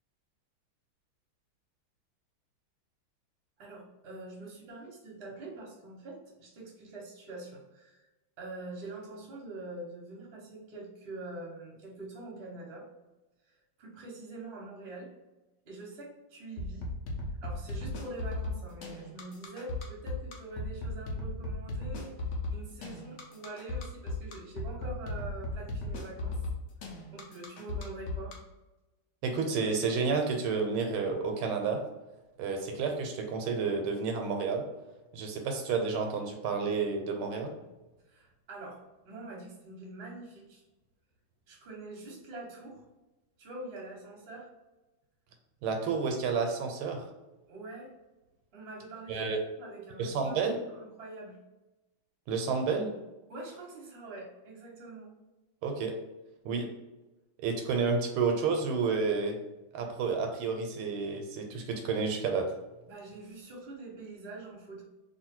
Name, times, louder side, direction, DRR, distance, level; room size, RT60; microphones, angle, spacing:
voice 1, 3.6-8.1 8.4-12.9 13.5-15.1 15.6-16.8 17.4-22.1 22.5-26.4 26.8-28.3 38.0-40.6 41.5-42.8 43.4-44.5 47.5-47.9 48.5-49.3 49.6-51.4 53.3-55.1 62.9-64.8, right 2 dB, 40° right, -3 dB, 0.9 m, -45 dB
sound 1, 16.6-28.3, left 2 dB, 75° left, 0.7 m, -35 dB
voice 2, 29.2-31.8 32.4-34.7 35.1-37.6 45.6-47.0 49.1-49.4 50.0-50.6 52.3-52.9 55.6-55.9 56.4-56.7 57.4-59.4 59.7-62.5, right 5 dB, 80° right, 3 dB, 1.4 m, -30 dB
3.1 x 2.6 x 4.4 m, 1.1 s
omnidirectional pair, 2.3 m